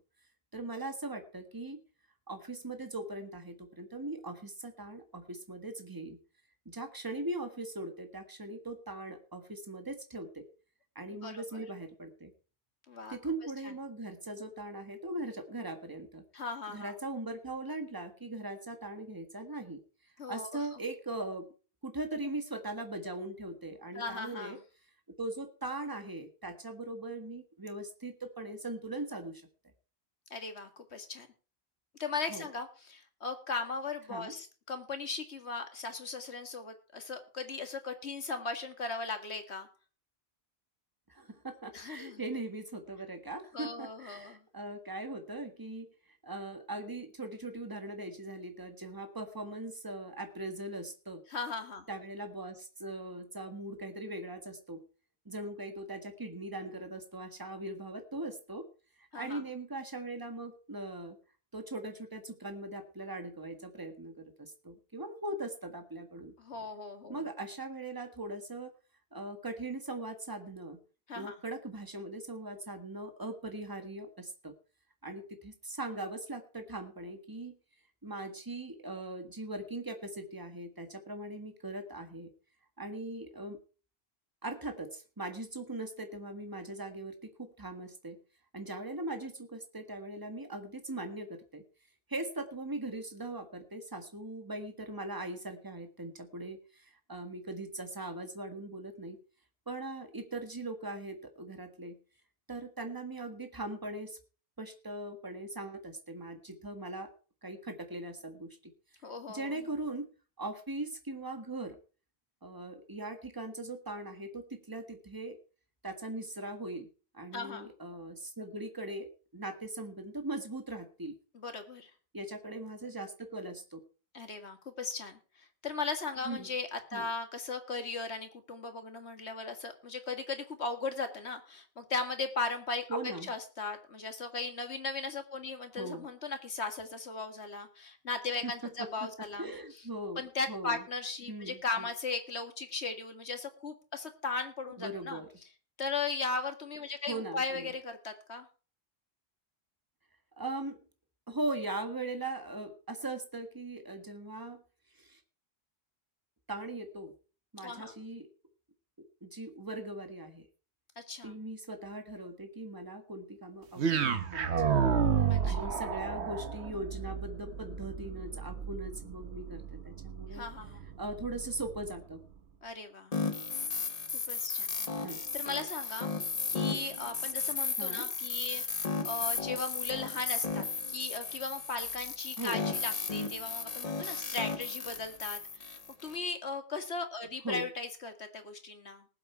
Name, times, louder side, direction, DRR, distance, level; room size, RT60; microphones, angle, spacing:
voice 1, 0.5-1.8 2.3-6.2 6.7-10.5 11.0-12.3 13.1-16.2 16.7-19.8 20.3-21.5 21.8-24.6 25.2-29.4 32.3-32.5 34.1-34.3 41.1-45.9 46.2-51.2 51.9-54.8 55.3-58.7 59.0-61.2 61.5-66.3 67.1-68.7 69.1-70.8 71.2-74.5 75.0-77.5 78.0-82.3 82.8-83.6 84.4-88.2 88.5-91.6 92.1-99.2 99.7-101.9 102.5-104.2 104.6-107.1 107.4-108.5 109.3-110.1 110.4-111.8 112.4-115.4 115.8-116.9 117.1-121.2 122.1-123.8 126.3-126.5 126.9-127.1 132.9-133.3 135.8-136.1 138.4-138.5 138.8-138.9 139.4-140.8 141.3-141.9 144.8-145.3 147.1-147.7 150.4-150.8 151.3-154.6 155.0-155.2 156.5-157.1 157.5-158.3 159.2-160.5 161.2-164.9 165.4-170.5 171.0-172.2 175.0-175.2 177.8-178.1 182.4-182.6 187.4-187.7, right 2 dB, 20° right, 7 dB, 1.7 m, -40 dB
voice 2, 11.2-11.6 12.9-13.2 16.3-16.9 20.2-20.8 23.9-24.6 30.3-31.3 32.0-39.7 41.7-42.2 43.5-44.4 51.3-51.9 59.1-59.4 66.4-67.2 71.1-71.4 109.0-109.7 117.3-117.7 121.3-121.9 124.1-125.2 125.6-133.0 133.3-139.5 140.2-145.2 145.8-148.5 157.6-157.9 161.0-161.3 165.3-165.7 170.3-170.8 172.6-173.1 174.3-174.8 175.3-176.1 176.5-189.1, left 4 dB, 85° left, 7 dB, 2.1 m, -37 dB
sound 1, 163.8-172.0, right 7 dB, 90° right, 1.3 m, -32 dB
sound 2, 173.1-186.2, left 4 dB, 35° left, 1.0 m, -35 dB
19.0 x 7.9 x 4.6 m, 0.37 s
omnidirectional pair, 1.1 m